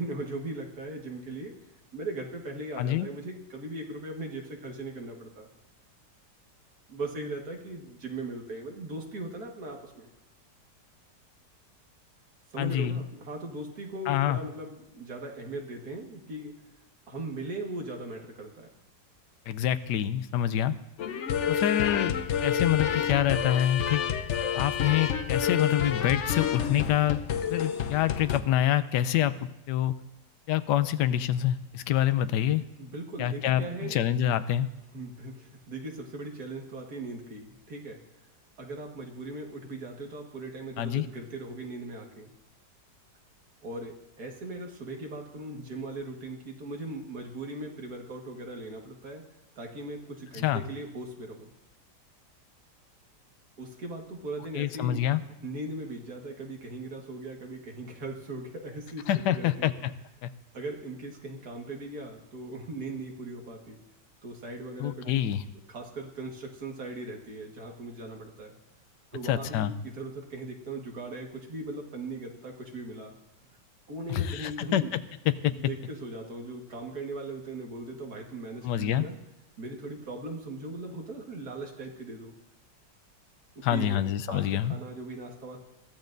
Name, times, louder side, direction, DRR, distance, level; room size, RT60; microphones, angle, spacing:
voice 1, 0.0-1.5 1.9-5.5 6.9-10.1 12.5-16.5 17.1-18.7 20.5-20.6 32.8-33.9 34.9-38.0 38.6-42.3 43.6-49.2 49.6-51.5 53.6-55.0 55.4-59.7 60.5-63.8 64.2-65.2 65.7-68.5 69.1-73.1 73.9-75.0 75.5-79.2 79.6-82.3 83.6-84.0 84.3-85.6, right 2 dB, 60° right, 1 dB, 2.1 m, -39 dB
voice 2, 2.8-3.1 12.6-13.0 14.1-14.4 19.5-20.8 21.5-22.2 22.4-24.0 24.5-27.2 27.5-29.4 29.7-29.9 30.5-32.6 33.2-34.7 40.8-41.1 50.4-50.6 54.5-55.2 59.1-59.9 60.2-60.3 64.8-65.4 69.2-69.7 74.1-75.0 75.3-75.5 78.6-79.0 83.6-84.7, left 12 dB, 75° left, 13 dB, 1.2 m, -26 dB
sound 1, 21.0-28.4, left 8 dB, 60° left, 0.7 m, -29 dB
21.5 x 14.0 x 2.6 m, 0.86 s
omnidirectional pair, 1.9 m